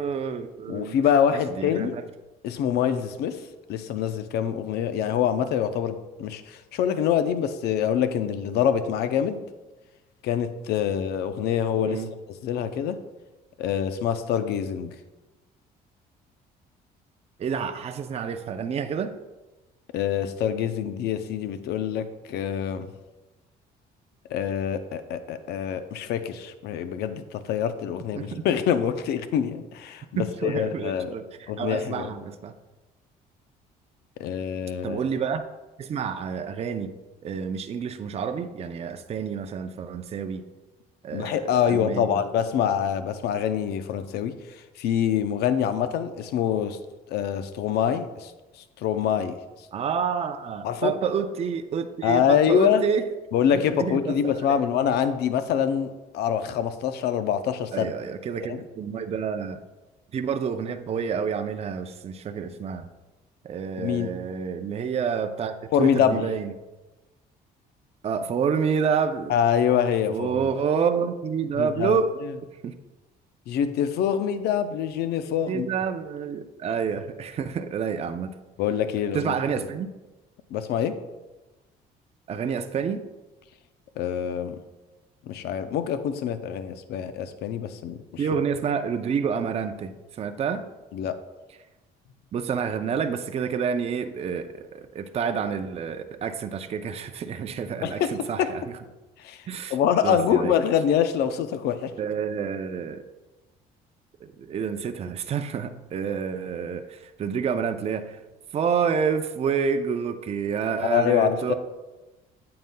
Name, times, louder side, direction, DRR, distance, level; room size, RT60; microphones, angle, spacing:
voice 1, 0.0-1.0 1.3-2.0 11.9-12.1 17.4-19.1 28.2-28.4 30.2-32.5 34.8-35.4 35.8-36.9 37.2-40.4 41.0-42.2 49.7-53.0 53.5-54.6 57.7-59.6 60.1-62.9 63.4-66.5 68.0-69.3 70.1-72.1 72.6-72.7 75.5-78.3 79.1-79.9 82.3-83.0 88.2-90.6 92.3-98.6 99.5-99.8 100.0-100.5 102.0-103.0 104.4-108.2 108.5-111.5, right 6 dB, 40° right, 7 dB, 0.5 m, -28 dB
voice 2, 0.7-2.0 2.4-3.4 3.7-9.4 10.2-12.0 12.4-13.0 13.6-15.0 19.9-22.9 24.3-31.1 31.5-32.1 34.2-35.0 41.1-46.8 47.1-48.3 48.8-49.4 50.6-50.9 52.0-52.9 53.3-57.9 58.5-58.6 63.8-64.1 65.7-66.3 69.3-70.5 71.6-72.3 73.5-75.7 78.6-79.3 80.5-81.0 84.0-84.6 85.3-88.2 90.9-91.2 97.8-98.5 99.2-99.4 99.7-101.9 110.9-111.5, left 8 dB, 75° left, 10 dB, 0.6 m, -25 dB
9.1 x 7.7 x 2.2 m, 1.1 s
cardioid pair, 110°, 17 cm